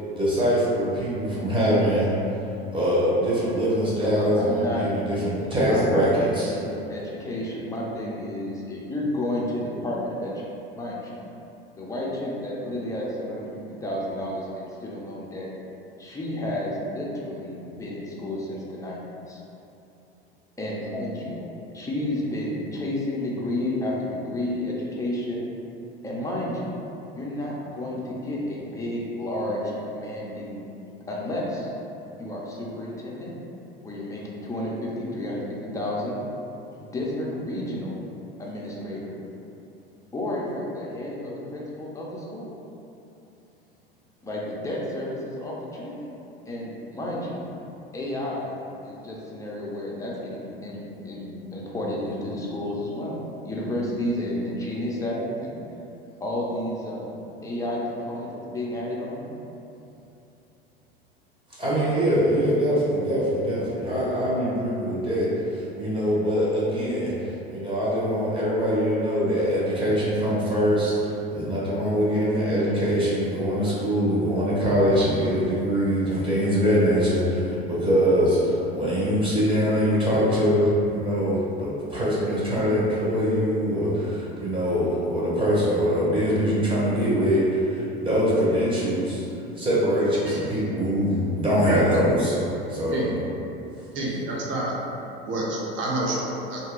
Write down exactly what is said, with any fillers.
decipher people from having uh, different living styles and maybe different tax brackets. Education, my thing is, if you're going to the Department of Education, mind you, the white chick that clearly has seven hundred fifty thousand dollars in student loan debt, she has literally been in school since the nineties. And mind you, she's been chasing degree after degree, education. And mind you, you're not going to get a big, large, commanding, unless you are a superintendent, where you're making two hundred fifty, three hundred fifty thousand, district regional administrator, or if you're the head of the principal of the school. Like, the debt service is off the chain. And mind you, A I is just a scenario where that's getting in, in, imported into the schools as well. Universities and the genius that all these uh, A I components being added on. I mean, yeah, yeah, definitely, definitely, definitely. I, I agree with that, you know, but again, you know, I just want everybody to know that education comes first. There's nothing wrong with getting an education, going to school, going to college, and getting degrees and things of that nature, because when you sit down and you talk to, you know, the person that's trying to employ you, or, you know, or the person or the business you're trying to get with, those credentials separate you from people who don't have those. So, hey, hey, that's not what I know.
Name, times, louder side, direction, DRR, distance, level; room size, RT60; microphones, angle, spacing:
voice 1, 0.1-2.1 2.7-6.5 61.5-67.1 67.5-89.2 89.6-92.4 92.7-93.0, equal, 15° right, -8 dB, 1.2 m, -23 dB
voice 2, 4.0-5.2 5.7-11.3 11.8-13.5 13.8-15.5 16.0-19.4 20.6-21.5 21.7-25.4 26.0-26.8 27.1-30.6 31.1-31.7 32.2-33.3 33.8-36.2 36.8-38.0 38.4-39.1 40.1-42.5 44.2-46.1 46.4-47.5 47.9-51.2 51.5-53.2 53.4-55.5 56.2-59.3, left 1 dB, 10° left, -5 dB, 0.7 m, -31 dB
voice 3, 91.6-92.2 92.9-93.1 93.9-94.7 95.2-96.6, right 1 dB, 40° right, -4 dB, 0.8 m, -28 dB
2.7 x 2.3 x 3.8 m, 2.8 s
hypercardioid pair, 85°, 30 cm